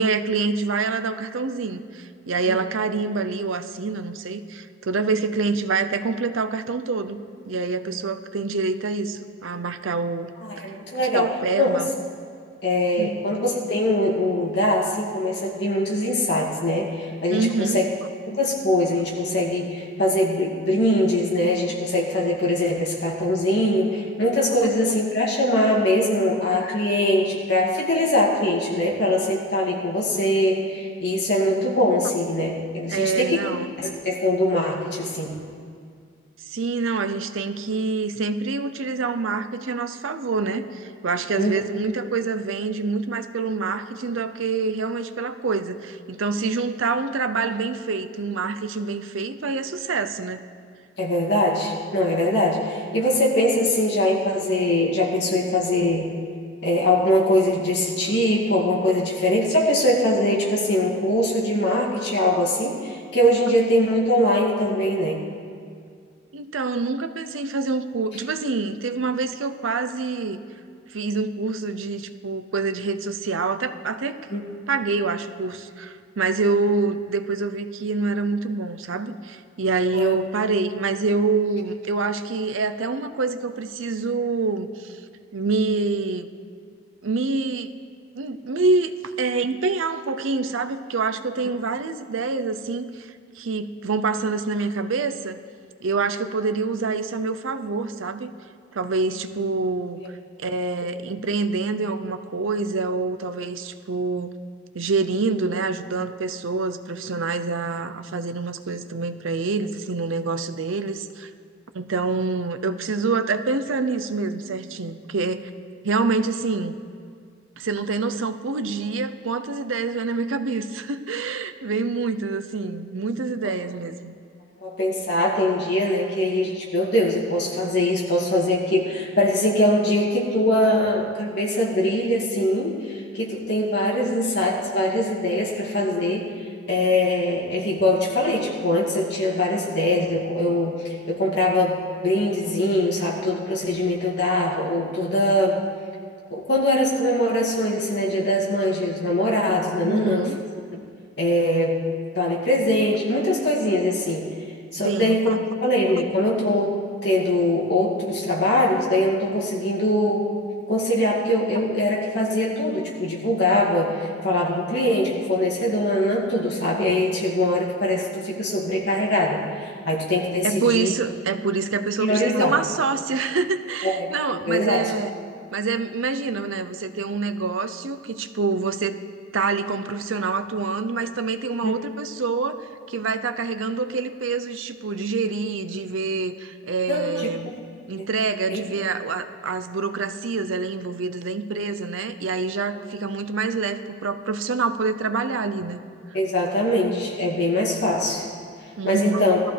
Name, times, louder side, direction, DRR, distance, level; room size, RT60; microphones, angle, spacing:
voice 1, 0.0-7.2 7.5-10.3 10.6-10.7 11.1-11.9 13.0-13.2 17.3-17.8 32.9-33.7 36.5-50.4 66.3-70.4 70.9-74.3 74.7-84.9 85.3-86.3 87.0-87.7 88.1-93.1 93.4-95.4 95.8-98.3 98.7-100.0 100.4-104.3 104.7-111.3 111.7-115.4 115.8-116.8 117.6-124.1 149.8-150.4 154.8-155.4 170.4-175.1 175.5-179.0 179.3-182.6 182.9-187.5 187.9-195.8 198.8-199.3, right 4 dB, 85° right, 10 dB, 0.6 m, -26 dB
voice 2, 10.5-11.3 11.6-11.8 12.6-17.9 18.3-33.4 33.8-35.3 41.4-41.6 51.0-56.1 56.6-65.2 74.3-74.4 79.9-80.2 123.4-123.6 124.6-136.3 136.7-145.6 146.3-150.3 151.2-151.8 152.1-154.3 154.7-156.7 157.0-160.3 160.7-170.9 172.0-172.6 173.8-174.1 174.4-174.9 181.6-181.8 186.9-187.3 187.9-188.1 188.5-188.6 196.1-198.2 198.8-199.4, left 1 dB, 60° left, -3 dB, 2.3 m, -22 dB
20.0 x 14.0 x 3.3 m, 2.2 s
head